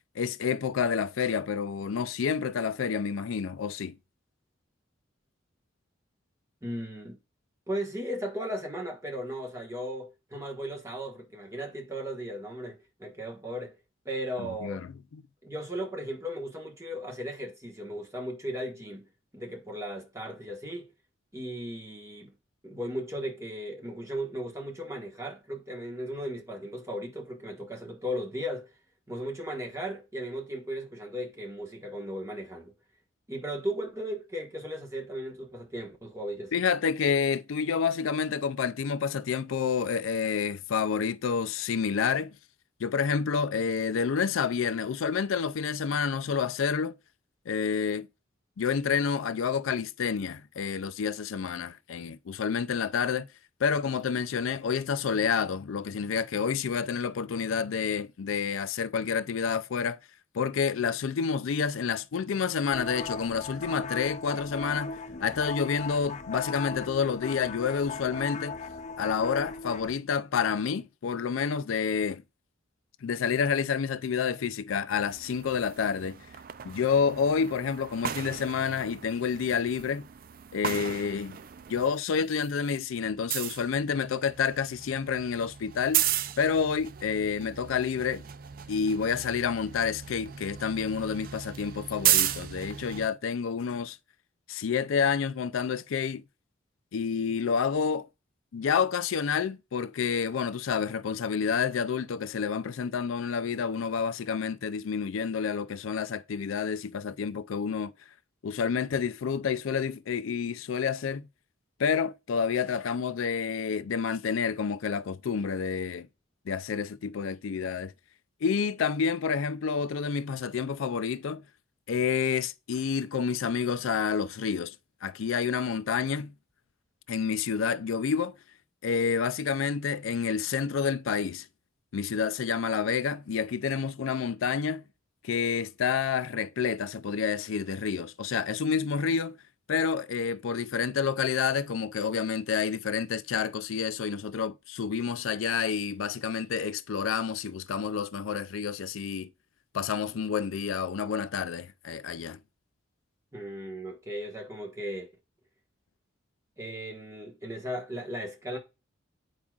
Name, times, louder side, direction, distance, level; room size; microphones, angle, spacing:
voice 1, 0.2-4.0 14.4-14.8 15.1-15.2 36.5-42.3 42.8-46.9 47.5-48.1 48.6-53.3 53.6-60.0 60.3-64.9 65.2-68.5 69.0-72.2 73.0-76.2 76.6-80.1 80.5-81.4 81.7-86.0 86.4-88.2 88.7-94.0 94.5-96.2 96.9-98.1 98.5-107.9 108.4-111.3 111.8-116.1 116.5-117.9 118.4-121.4 121.9-124.7 125.0-126.3 127.1-128.4 128.8-131.5 131.9-134.8 135.2-139.4 139.7-149.3 149.7-152.4, left 6 dB, 85° left, 0.4 m, -29 dB
voice 2, 6.6-7.2 7.7-13.8 14.0-14.9 15.4-19.1 19.3-20.9 21.3-22.3 22.6-28.7 29.1-32.7 33.3-36.6 153.3-155.1 156.6-158.6, equal, 15° right, 1.4 m, -36 dB
sound 1, 62.7-69.9, left 4 dB, 35° left, 0.6 m, -38 dB
sound 2, 74.9-81.9 82.2-93.1, right 10 dB, 45° right, 0.4 m, -35 dB
8.6 x 4.8 x 2.4 m
head